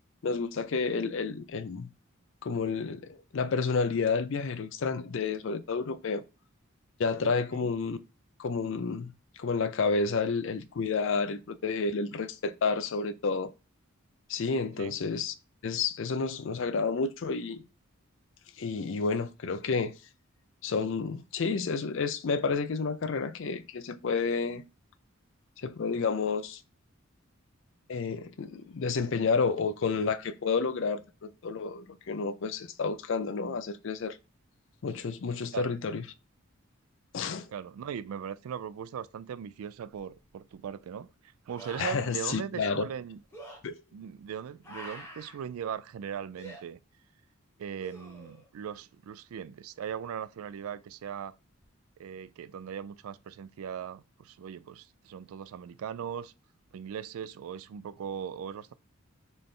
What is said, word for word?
Nos gusta que el, el, el- como el- la personalidad del viajero extranjero, de, sobre todo europeo, ya trae como un, como un, como en la cabeza el, el cuidar, el proteger, el respetar sobre todo. Sí, Sí, entonces es, eso nos, nos agrada mucho y, y, y bueno, creo que son, sí, es, es- es- me parece que es una carrera que, que se puede, se puede, digamos, eh, desempeñar o, o con la que puedo lograr de pronto lo, lo que uno pues está buscando, ¿no? Hacer crecer muchos, muchos claro, territorios. claro. No, y me parece una propuesta bastante ambiciosa por, por tu parte, ¿no? Me gustaría saber de dónde Sí, te claro. suelen, de dónde, de dónde te suelen llevar generalmente em, los, los clientes. ¿Hay alguna nacionalidad que sea eh, que donde haya mucha más presencia? Pues oye, pues son todos americanos o ingleses, o es un poco, o es bastante.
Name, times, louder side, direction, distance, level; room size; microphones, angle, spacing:
voice 1, 0.2-1.9 2.4-6.2 7.0-8.0 8.4-13.5 14.3-15.3 15.6-17.6 18.6-19.9 20.6-24.6 25.6-26.6 27.9-34.2 34.8-36.0 37.1-37.5 41.8-42.9 43.6-43.8, left 4 dB, 60° left, 0.4 m, -30 dB
voice 2, 37.5-43.2 43.9-46.8 47.6-51.3 52.0-56.3 56.7-58.7, right 8 dB, 80° right, 0.3 m, -39 dB
sound 1, 40.0-40.1 41.6-42.2 43.3-43.6 44.6-45.4 46.4-46.6 47.8-48.5 51.6-51.7, right 1 dB, 10° left, 1.1 m, -44 dB
4.0 x 3.3 x 3.7 m
head